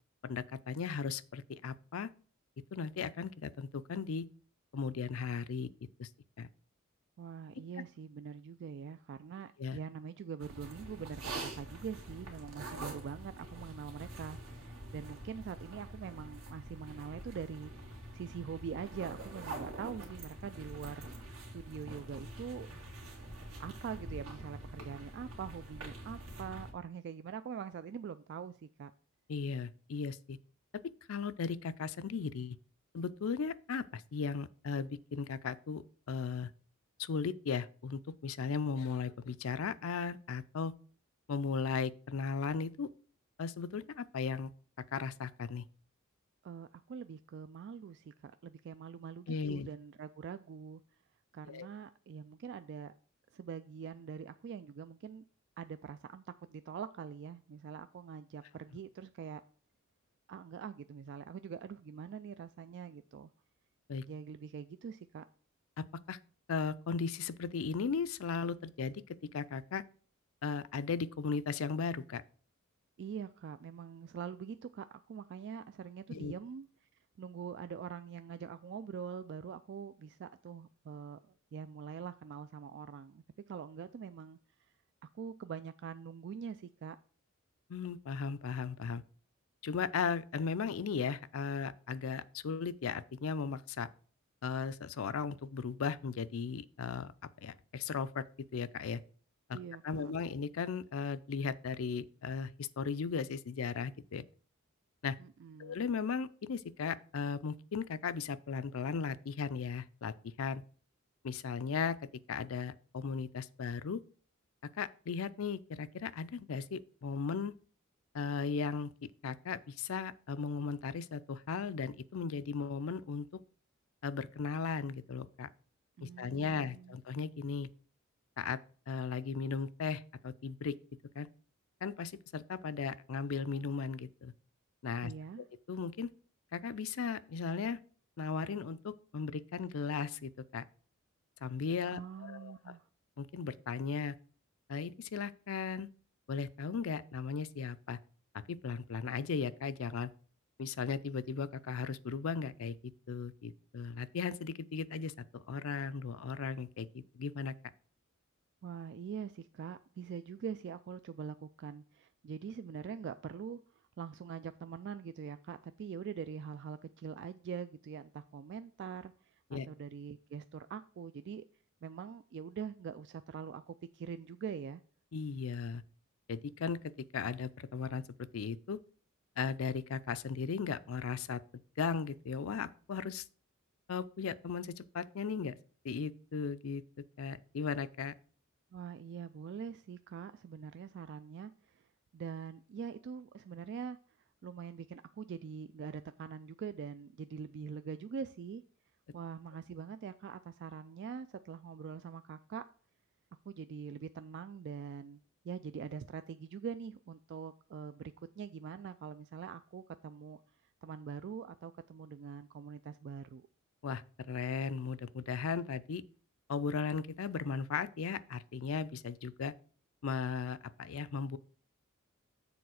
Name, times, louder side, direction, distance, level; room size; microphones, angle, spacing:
voice 1, 0.2-2.1 2.7-4.3 4.7-5.7 6.0-6.1 6.4-6.5 9.6-9.8 29.3-30.4 31.1-32.6 32.9-36.5 37.0-40.7 41.3-42.9 43.4-44.5 44.9-45.6 49.3-49.7 51.5-51.7 63.9-64.0 65.8-66.2 66.5-69.8 70.4-72.2 76.1-76.3 87.7-89.0 89.6-93.9 94.4-97.1 97.4-98.2 98.5-99.0 99.5-99.6 99.8-104.2 105.0-105.2 105.6-110.6 111.2-112.0 112.3-114.0 114.8-117.5 118.1-123.3 124.0-125.5 126.0-127.7 128.4-128.6 128.9-130.8 131.2-131.3 131.8-134.3 134.8-135.1 135.7-136.1 136.5-137.8 138.2-140.6 141.4-142.7 143.2-144.2 144.7-145.9 146.3-148.0 148.5-150.1 150.6-152.8 153.1-157.5 169.5-169.7 175.1-175.8 176.3-178.0 178.3-178.8 179.4-181.4 181.8-183.2 183.9-185.5 185.8-186.8 187.2-188.1 213.8-216.0 216.5-219.5 220.0-221.4, left 5 dB, 75° left, 0.5 m, -36 dB
voice 2, 7.2-17.7 18.1-21.1 21.5-22.7 23.6-28.9 46.4-50.8 51.3-52.9 53.3-55.2 55.6-59.4 60.3-63.3 64.1-65.2 73.0-76.7 77.2-84.4 85.0-87.0 99.5-100.1 105.2-105.8 126.0-127.0 135.0-135.4 141.9-142.9 158.6-171.4 171.8-174.8 188.7-191.9 192.1-194.0 194.4-198.6 199.1-202.6 203.5-205.2 205.4-210.4 210.8-213.5, right 7 dB, 55° right, 0.3 m, -44 dB
sound 1, 10.4-26.7, right 1 dB, 80° right, 2.1 m, -46 dB
7.0 x 4.2 x 6.2 m
head